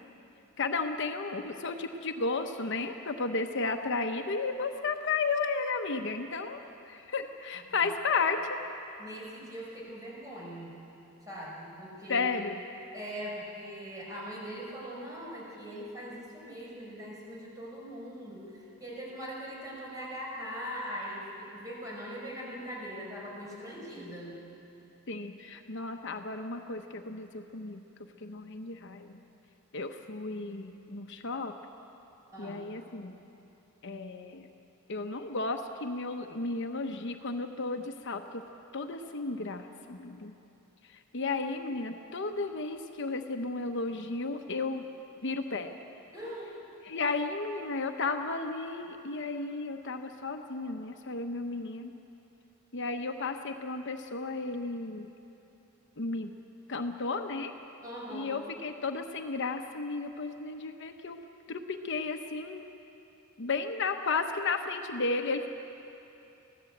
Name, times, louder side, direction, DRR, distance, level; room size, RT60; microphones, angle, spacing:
voice 1, 0.6-6.6 6.9-8.6 12.1-12.5 25.1-27.8 28.2-29.2 29.7-31.5 32.4-33.2 33.8-34.5 34.9-38.4 38.7-40.3 41.1-44.8 45.2-45.7 46.8-51.9 52.7-55.1 56.0-56.3 56.7-57.5 58.1-61.2 61.5-62.6 63.4-65.5, left 3 dB, 60° left, 5 dB, 1.0 m, -33 dB
voice 2, 9.0-10.7 11.3-12.3 12.9-24.4 32.3-32.6 46.1-46.6 46.9-47.1 57.8-58.4, equal, 15° right, -4 dB, 5.6 m, -41 dB
25.0 x 15.5 x 7.9 m, 2.9 s
head